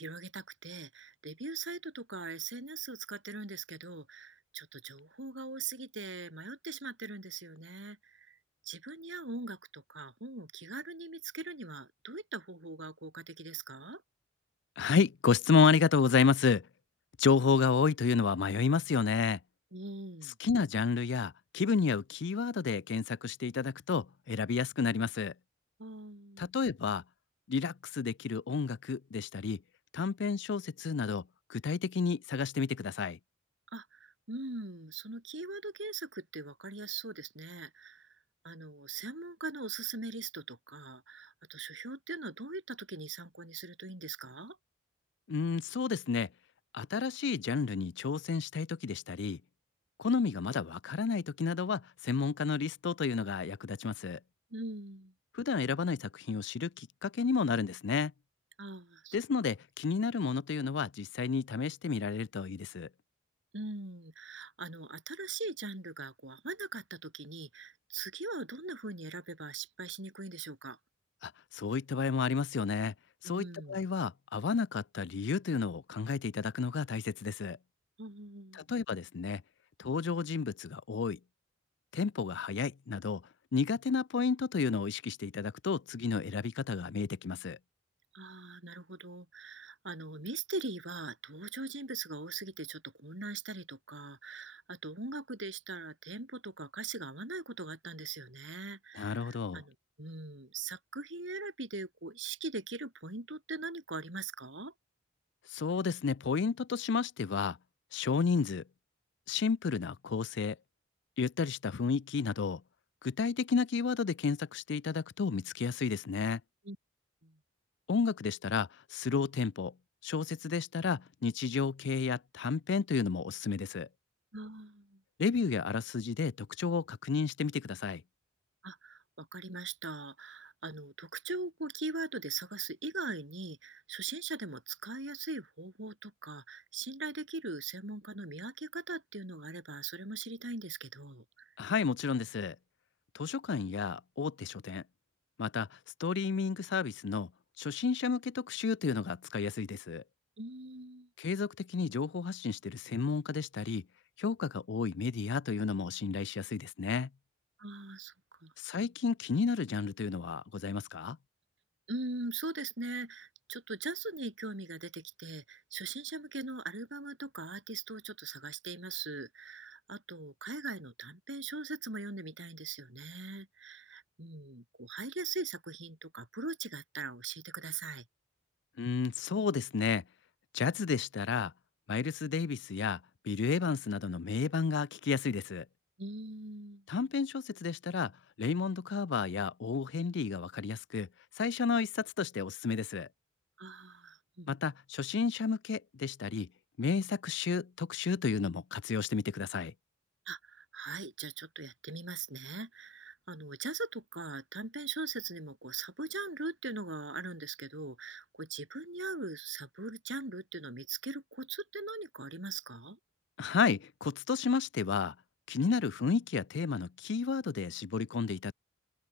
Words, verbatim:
広げたくて、レビューサイトとか エスエヌエス を使ってるんですけど、ちょっと情報が多すぎて迷ってしまってるんですよね。自分に合う音楽とか本を気軽に見つけるにはどういった方法が効果的ですか？はい、ご質問ありがとうございます。情報が多いというのは迷いますよね。うん。好きなジャンルや気分に合うキーワードで検索していただくと選びやすくなります。あー。例えば、リラックスできる音楽でしたり、短編小説など具体的に探してみてください。あ、うん、そのキーワード検索って分かりやすそうですね。あの、専門家のおすすめリストとか、あと書評っていうのはどういった時に参考にするといいんですか？うーん、そうですね。新しいジャンルに挑戦したい時でしたり、好みがまだわからない時などは専門家のリストというのが役立ちます。うん。普段選ばない作品を知るきっかけにもなるんですね。ああ、そですので、気になるものというのは実際に試してみられるといいです。うん。あの、新しいジャンルがこう合わなかった時に、次はどんな風に選べば失敗しにくいんでしょうか？あ、そういった場合もありますよね。うそういった場ん。合は、合わなかった理由というのを考えていただくのが大切です。うん。例えばですね、登場人物が多い、テンポが速いなど、苦手なポイントというのを意識していただくと、次の選び方が見えてきます。ああ、なるほど。あの、ミステリーは登場人物が多すぎてちょっと混乱したりとか、あと音楽でしたらテンポとか歌詞が合わないことがあったんですよね。なるほど。あの、うん、作品選びでこう意識できるポイントって何かありますか？そうですね、ポイントとしましては、少人数、シンプルな構成、ゆったりした雰囲気など、具体的なキーワードで検索していただくと見つけやすいですね。うん。音楽でしたらスローテンポ、小説でしたら日常系や短編というのもおすすめです。あー。レビューやあらすじで特徴を確認してみてください。あ、わかりました。あの、特徴をこうキーワードで探す以外に、初心者でも使いやすい方法とか、信頼できる専門家の見分け方っていうのがあれば、それも知りたいんですけど。はい、もちろんです。図書館や大手書店、またストリーミングサービスの初心者向け特集というのが使いやすいです。うーん。継続的に情報発信している専門家でしたり、評価が多いメディアというのも信頼しやすいですね。ああ、そうか。最近気になるジャンルというのはございますか？うーん、そうですね。ちょっとジャズに興味が出てきて、初心者向けのアルバムとかアーティストをちょっと探しています。あと、海外の短編小説も読んでみたいんですよね。うん、こう入りやすい作品とかアプローチがあったら教えてください。うーん、そうですね。ジャズでしたら、マイルス・デイビスやビル・エヴァンスなどの名盤が聞きやすいです。うーん。短編小説でしたら、レイモンド・カーバーやオー・ヘンリーがわかりやすく、最初の一冊としておすすめです。ああ、うん。また、初心者向けでしたり、名作集特集というのも活用してみてください。あ、はい、じゃあちょっとやってみますね。あの、ジャズとか短編小説にもこうサブジャンルっていうのがあるんですけど、こう自分に合うサブジャンルっていうのを見つけるコツって何かありますか？はい、コツとしましては、気になる雰囲気やテーマのキーワードで絞り込んでいた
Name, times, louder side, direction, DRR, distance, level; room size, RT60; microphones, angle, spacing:
voice 1, 0.0-8.4 8.6-14.0 19.7-20.4 25.8-26.5 33.7-38.1 38.4-44.6 54.5-55.1 58.6-59.2 63.5-70.8 73.2-73.8 78.0-78.6 88.1-104.7 116.6-116.8 117.2-117.4 124.3-125.0 128.6-141.5 150.4-151.1 157.6-158.1 158.4-158.5 161.9-178.0 186.0-186.8 193.6-194.5 200.3-213.0, right 3 dB, 65° right, 4.7 m, -41 dB
voice 2, 14.8-16.7 17.2-19.4 20.4-25.3 26.4-27.0 27.5-29.6 29.9-33.2 45.3-46.3 46.7-49.4 50.0-54.2 55.3-58.1 59.1-62.9 71.2-72.9 73.2-77.6 78.5-79.4 79.8-81.2 81.9-83.2 83.5-87.6 98.9-99.6 105.5-107.6 107.9-108.6 109.3-110.6 111.2-112.6 113.0-116.4 117.9-119.7 120.0-123.9 125.2-128.0 141.6-142.6 143.1-144.8 145.4-147.3 147.6-150.0 151.2-153.8 154.2-157.1 158.6-161.2 178.8-180.0 180.5-181.5 181.9-185.7 186.9-188.1 188.4-191.1 191.4-193.1 194.5-196.5 196.8-199.7 213.4-215.1 215.5-218.5, left 5 dB, 60° left, 0.4 m, -31 dB
open air
head